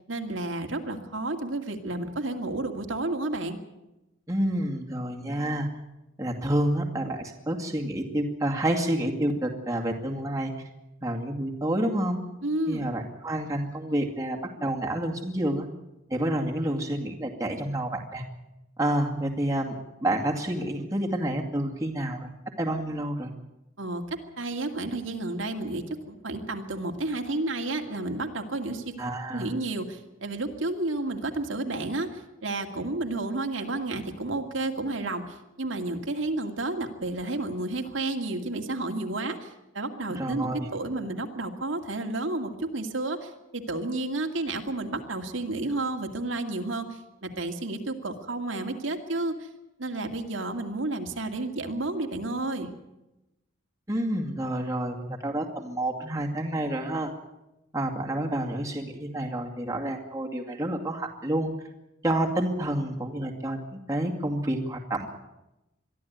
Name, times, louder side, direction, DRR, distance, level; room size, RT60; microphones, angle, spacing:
voice 1, 0.1-3.6 12.4-12.9 23.8-28.9 29.3-49.5 49.8-52.7, right 2 dB, 75° right, 4 dB, 2.3 m, -31 dB
voice 2, 4.3-5.7 6.2-10.5 11.0-12.2 12.7-15.7 16.1-18.2 18.8-19.8 20.0-22.3 22.6-23.3 29.0-29.5 40.1-40.7 53.9-57.1 57.7-61.5 62.0-65.1, right 1 dB, 15° right, 0 dB, 2.3 m, -29 dB
23.0 x 13.5 x 9.4 m, 0.94 s
head